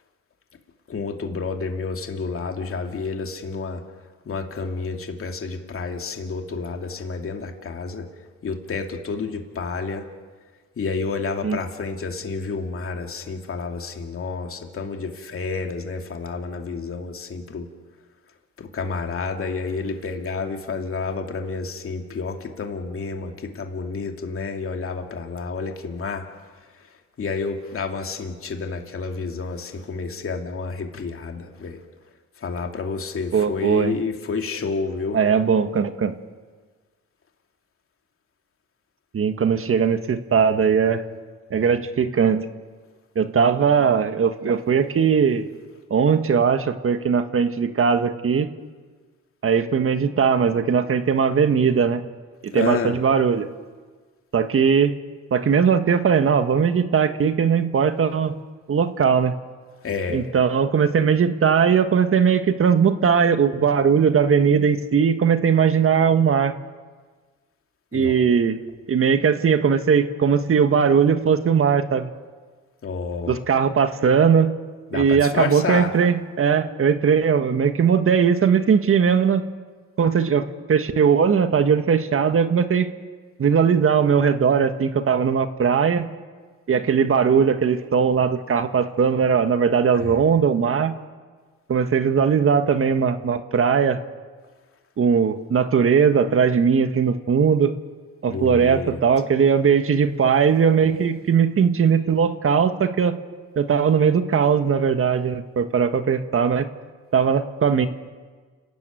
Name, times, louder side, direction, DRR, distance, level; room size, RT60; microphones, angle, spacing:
voice 1, 0.9-3.8 4.3-8.1 8.4-10.1 10.8-17.7 18.6-26.3 27.2-31.8 32.4-35.2 52.5-53.0 59.8-60.3 67.9-68.2 72.8-73.4 74.9-75.9 89.9-90.3 98.3-99.0, left 4 dB, 45° left, 3 dB, 2.7 m, -30 dB
voice 2, 33.3-33.9 35.1-36.1 39.1-41.0 41.5-42.5 43.1-45.5 45.9-48.5 49.4-52.0 52.4-53.5 54.3-54.9 55.3-58.3 58.7-59.3 60.1-66.5 67.9-68.6 68.9-72.1 73.3-74.5 74.9-79.4 80.0-80.4 80.7-82.9 83.4-86.1 86.7-90.9 91.7-94.0 95.0-97.7 98.2-103.2 103.5-106.7 107.1-107.9, right 6 dB, 45° right, 9 dB, 1.6 m, -19 dB
29.5 x 13.5 x 9.3 m, 1.4 s
cardioid pair, 90°, 30 cm